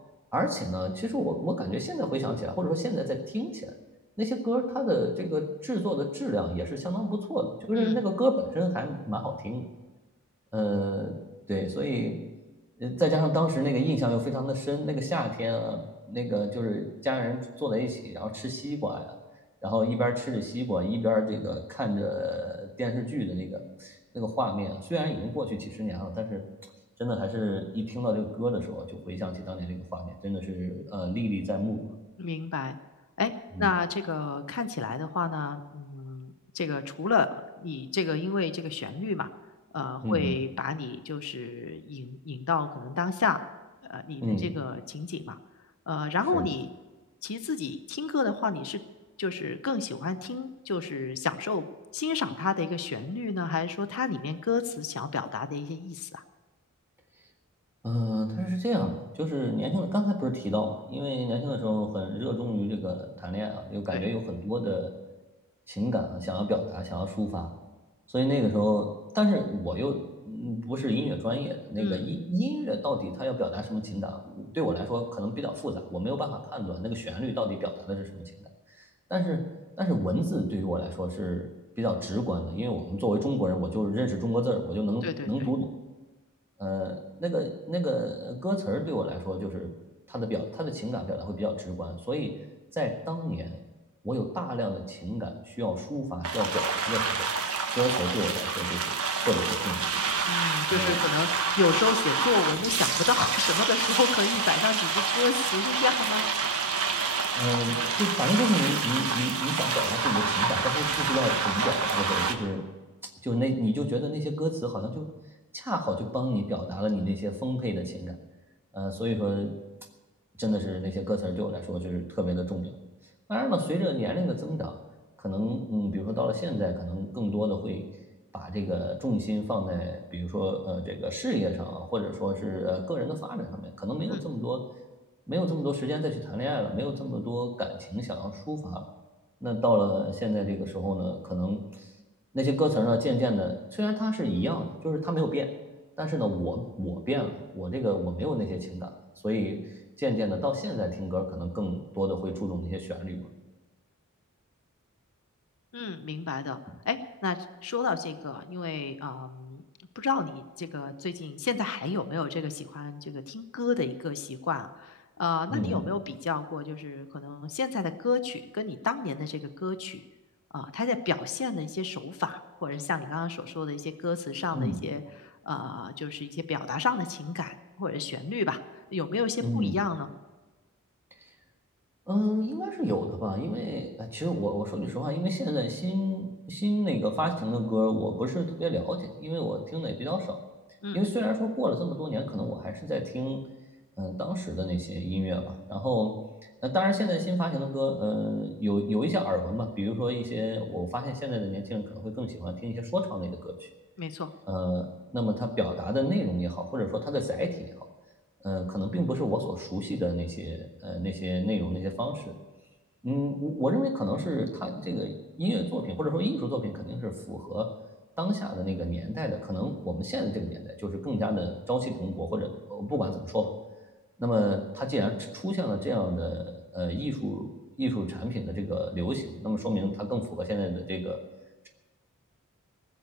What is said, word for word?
而且呢，其实我我感觉现在回想起来，或者说现在在听起来，那些歌它的这个制作的质量也是相当不错的，就是那个歌本身还蛮好听的。呃，对，所以再加上当时那个印象又非常的深，那个夏天啊，那个就是家人坐在一起，然后吃西瓜呀，然后一边吃着西瓜一边这个看着电视剧的那个那个画面，虽然已经过去几十年了，但是真的还是一听到这个歌的时候，就回想起当年这个画面，真的是呃历历在目。明白。哎，那这个看起来的话呢，嗯，这个除了你这个因为这个旋律嘛，呃，会嗯把你就是引引到可能当下，呃，你的这嗯，个情景嘛，呃，然后是。你其实自己听歌的话，你是就是更喜欢听，就是享受欣赏它的一个旋律呢，还是说它里面歌词想要表达的一些意思啊？嗯，它是这样的，就是年轻的刚才不是提到嘛，因为年轻的时候很热衷于这个谈恋爱啊，有感对，觉有很多的情感啊想要表达，想要抒发，所以那个时候，但是我又嗯不是音乐专业的，那个嗯，音音乐到底它要表达什么情感，对我来说可能比较复杂，我没有办法判断那个旋律到底表达的是什么情感。但是但是文字对于我来说是比较直观的，因为我们作为中国人，我就认识中国字儿，我就能对对对，能读懂。呃，那个那个歌词儿对我来说，就是他的表他的情感表达会比较直观，所以在当年我有大量的情感需要抒发、需要表达的时候，歌词儿对我来说就是特别的重嗯，就是可能有时候写作文都想不到什么的时候可以摆上几句歌词，是这样吗？嗯，就反正就是你你你你想表达自己的情感，但是不知道怎么表达的时候，就是就那你就觉得那些歌词好像就恰好就帮你表达了你那些丰沛的情感，呃，所以说真的是那些歌词儿对我来说就是特别的重要。当然了，随着年龄的增长，可能嗯，比如说到了现在，可能更多的会把这个重心放在比如说呃这个事业上啊，或者说是呃个人的发展上面，可能没有这么多没有这么多时间再去谈恋爱了，没有这么多感情想要抒发了。那到了现在这个时候呢，可能那些歌词儿呢，渐渐的，虽然它是一样的，就是它没有变，但是呢，我我变了，我这个我没有那些情感，所以渐渐的到现在听歌可能更多的会注重那些旋律吧。嗯，明白的。哎，那说到这个，因为嗯，不知道你这个最近现在还有没有这个喜欢这个听歌的一个习惯啊？呃，那你有没有嗯比较过，就是可能现在的歌曲跟你当年的这个歌曲啊、它在表现的一些手法，或者像你刚刚所说的一些歌词上的一些嗯呃，就是一些表达上的情感或者旋律吧，有没有一些不一样嗯。呢？嗯，应该是有的吧，因为呃，其实我我说句实话，因为现在新新那个发行的歌我不是特别了解，因为我听的也比较少。因为嗯虽然说过了这么多年，可能我还是在听，嗯、当时的那些音乐吧。然后，呃，当然现在新发行的歌，呃，有有一些耳闻吧，比如说一些，我发现现在的年轻人可能会更喜欢听一些说唱类的歌曲。没错。呃，那么它表达的内容也好，或者说它的载体也好，呃，可能并不是我所熟悉的那些呃那些内容那些方式。嗯，我我认为可能是它这个音乐作品或者说艺术作品肯定是符合当下的那个年代的，可能我们现在这个年代就是更加的朝气蓬勃，或者呃不管怎么说吧。那么它既然出现了这样的呃艺术艺术产品的这个流行，那么说明它更符合现在的这个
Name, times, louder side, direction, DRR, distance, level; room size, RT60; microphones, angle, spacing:
voice 1, 0.3-3.7 4.2-9.7 10.5-11.2 11.5-12.2 12.8-19.2 19.6-26.4 27.0-31.8 33.6-33.7 40.0-40.3 44.2-44.5 46.3-46.4 57.8-64.9 65.7-67.5 68.1-78.5 78.8-79.4 79.8-81.5 81.8-85.7 86.6-89.7 90.1-92.3 92.8-93.6 94.0-97.3 97.7-98.9 99.2-99.8 100.7-101.0 107.0-112.7 113.2-115.1 115.5-118.2 118.7-119.5 120.4-122.7 123.3-124.8 125.2-127.9 128.3-134.6 135.3-138.9 139.4-141.9 142.3-145.5 146.0-148.9 149.2-149.6 150.0-153.3 165.5-165.9 174.5-174.8 179.4-179.7 182.1-190.4 190.9-193.4 194.0-196.1 196.6-203.7 204.5-207.7 208.4-212.3 213.0-217.7 218.2-223.5 224.2-231.2, equal, 10° right, 3 dB, 1.5 m, -30 dB
voice 2, 32.2-32.8 33.2-33.3 33.6-37.3 37.6-39.3 39.7-43.5 43.8-45.4 45.9-46.7 47.2-48.8 49.2-51.7 51.9-56.2 63.9-64.0 71.8-72.2 85.0-85.3 100.3-106.2 134.1-134.2 155.7-156.6 156.9-159.6 160.0-170.0 170.5-178.6 178.9-180.1 190.8-191.0 204.0-204.3, left 5 dB, 70° left, 11 dB, 0.7 m, -30 dB
sound 1, 96.2-112.3, right 5 dB, 80° right, 1.3 m, -28 dB
19.0 x 6.9 x 8.0 m, 1.2 s
head